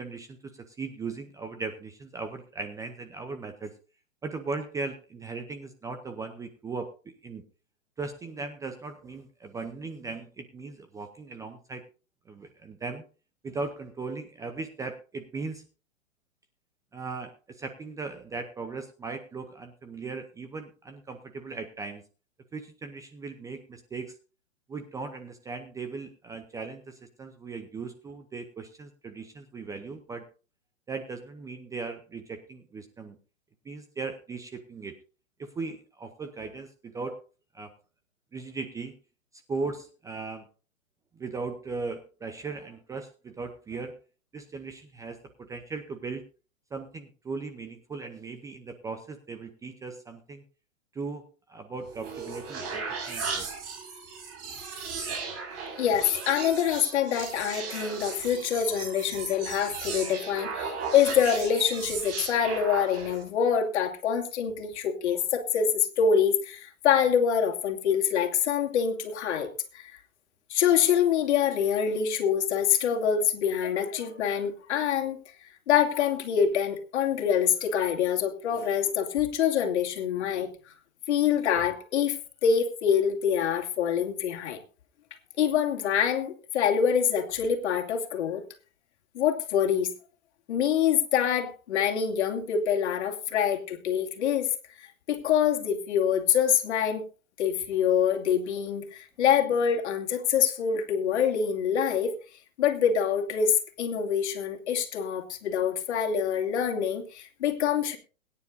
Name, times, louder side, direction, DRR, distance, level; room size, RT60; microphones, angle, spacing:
voice 1, 0.0-3.7 4.2-6.9 7.2-7.4 8.0-11.8 12.3-13.0 13.4-15.6 16.9-22.0 22.5-24.1 24.7-30.3 30.9-33.2 33.6-34.9 35.4-37.2 37.5-37.7 38.3-39.0 39.5-40.5 41.2-44.0 44.3-46.2 46.7-50.4 50.9-53.5, right 4 dB, 10° right, 6 dB, 0.7 m, -38 dB
sound 1, 51.8-63.3, right 5 dB, 40° right, 6.2 m, -36 dB
voice 2, 55.8-69.9 70.5-75.2 75.7-80.5 81.1-82.2 82.4-84.6 85.4-88.4 89.1-89.9 90.5-94.5 95.1-97.1 97.4-102.2 102.6-108.0, left 8 dB, 55° left, 3 dB, 2.7 m, -25 dB
22.0 x 9.9 x 2.7 m, 0.36 s
hypercardioid pair, 130°, 40 cm